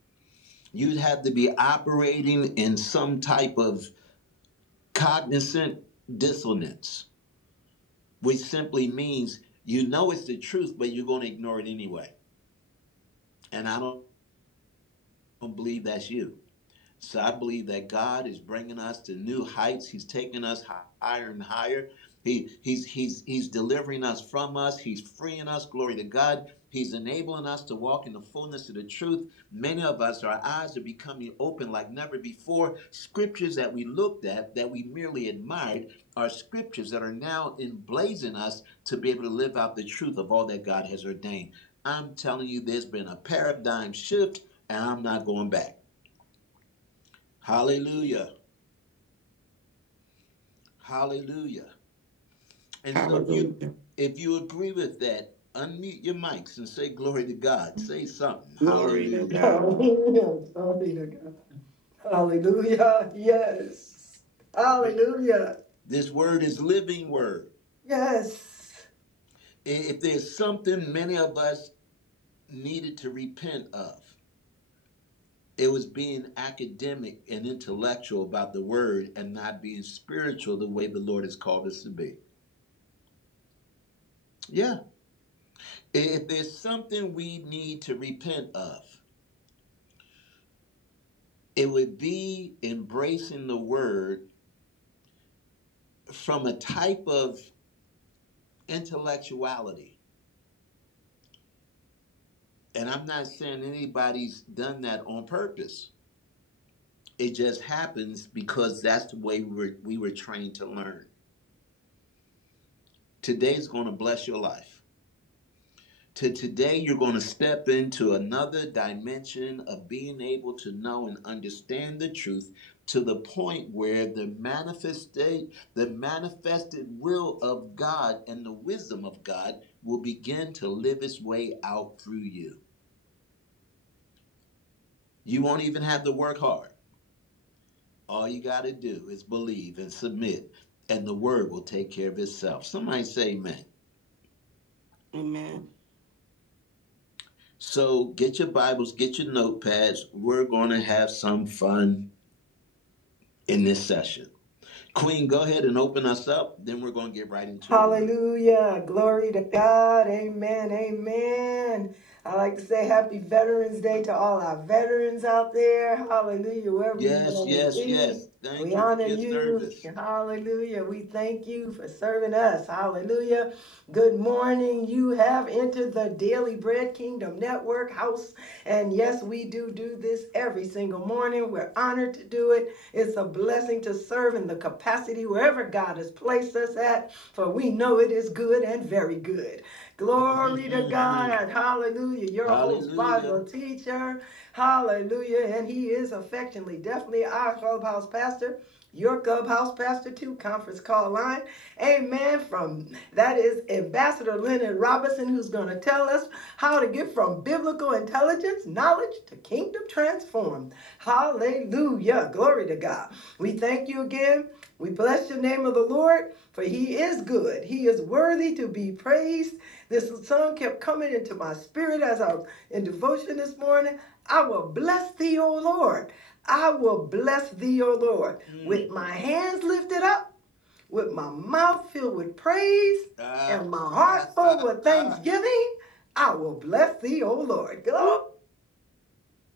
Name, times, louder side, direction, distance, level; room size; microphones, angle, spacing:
voice 1, 0.7-3.9 4.9-5.7 6.1-7.0 8.2-9.4 9.6-12.1 13.5-14.0 15.4-16.3 17.0-26.4 26.7-29.2 29.5-35.8 36.2-38.6 38.9-44.3 44.7-45.7 47.4-48.3 50.8-51.7 52.8-53.4 54.0-55.2 55.5-58.3 58.7-59.4 64.8-64.9 65.9-67.4 69.7-71.7 72.5-73.9 75.6-82.1 84.5-84.8 85.6-88.8 91.6-94.2 96.1-97.5 98.7-99.8 102.7-105.9 107.2-111.0 113.2-114.6 116.2-129.6 129.8-132.5 135.3-136.7 138.1-140.4 140.9-143.6 147.6-152.0 153.5-154.3 154.6-158.1 166.9-168.2 168.4-169.7 190.4-191.4 192.5-193.4 228.5-228.8 233.2-233.6 234.1-234.6 234.9-235.2 238.0-238.2, left 3 dB, 80° left, 0.8 m, -28 dB
voice 2, 52.9-53.7 57.8-57.9 58.6-59.9 145.1-145.7, right 6 dB, 60° right, 0.4 m, -26 dB
voice 3, 59.4-61.3 62.0-63.7 64.5-65.6 67.9-68.4 68.7-68.8 157.7-161.9 162.2-168.1 168.6-198.5 198.9-209.1 209.5-214.5 214.8-216.3 216.6-224.0 224.3-228.3 228.6-230.2 230.9-233.0 233.5-235.7 236.2-238.2, right 1 dB, 5° right, 1.4 m, -25 dB
6.4 x 3.5 x 4.6 m
head